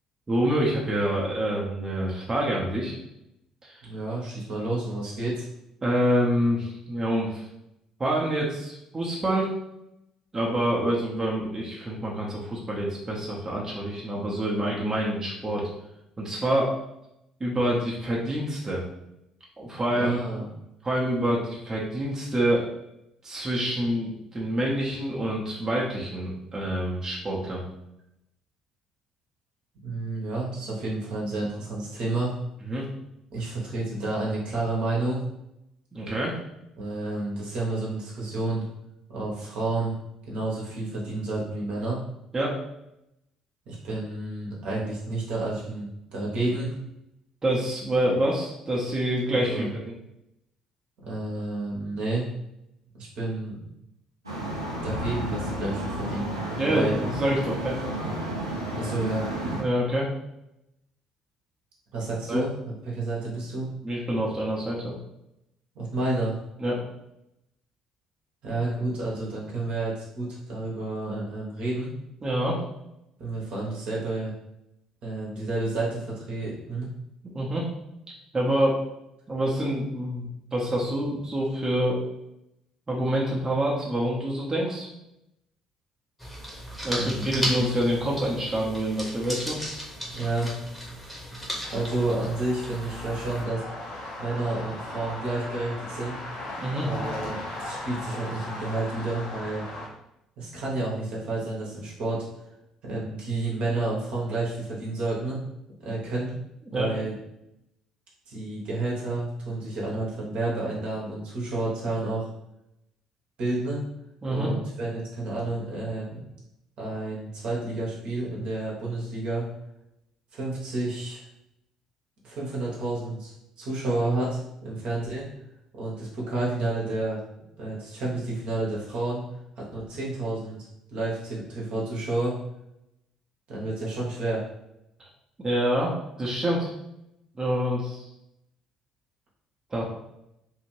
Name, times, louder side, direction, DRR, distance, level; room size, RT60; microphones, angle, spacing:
voice 1, 0.3-3.0 3.6-3.8 5.8-7.4 8.0-9.6 10.3-15.7 16.2-16.7 17.4-18.9 19.6-20.2 20.8-22.6 23.2-27.6 32.7-32.9 35.9-36.3 42.3-42.6 47.4-49.9 56.6-57.8 59.5-60.1 62.3-62.5 63.8-64.9 66.6-66.8 72.2-72.6 77.2-77.7 78.3-78.8 79.3-82.0 82.9-84.9 86.8-89.6 96.6-96.9 106.7-106.9 114.2-114.5 135.4-136.7 137.3-138.1 139.7-139.8, right 1 dB, 25° right, -4 dB, 0.8 m, -27 dB
voice 2, 3.8-5.5 19.9-20.5 29.8-32.3 33.3-35.3 36.8-38.6 39.1-39.9 40.3-42.0 43.7-46.8 49.3-49.7 51.0-52.3 52.9-53.6 54.8-56.3 56.6-57.1 58.8-59.3 61.9-63.7 65.7-66.3 68.4-71.9 73.2-74.3 75.0-76.9 86.9-87.5 90.1-90.5 91.7-93.6 94.2-96.2 96.8-99.7 100.4-102.3 102.8-105.4 105.8-106.3 106.7-107.1 108.3-112.3 113.4-113.8 114.3-116.3 116.8-119.5 120.3-121.2 122.2-123.3 123.6-125.3 125.8-127.2 127.6-129.2 129.6-130.6 130.9-132.4 133.5-134.4, right 2 dB, 55° right, -4 dB, 0.9 m, -30 dB
sound 1, 54.2-59.6, right 1 dB, 90° right, 0.4 m, -31 dB
sound 2, 86.2-93.4, equal, ahead, 1.0 m, -35 dB
sound 3, 91.6-99.9, left 1 dB, 70° left, 0.8 m, -37 dB
2.7 x 2.5 x 3.1 m, 0.85 s
figure-of-eight pair, 50°, 2 cm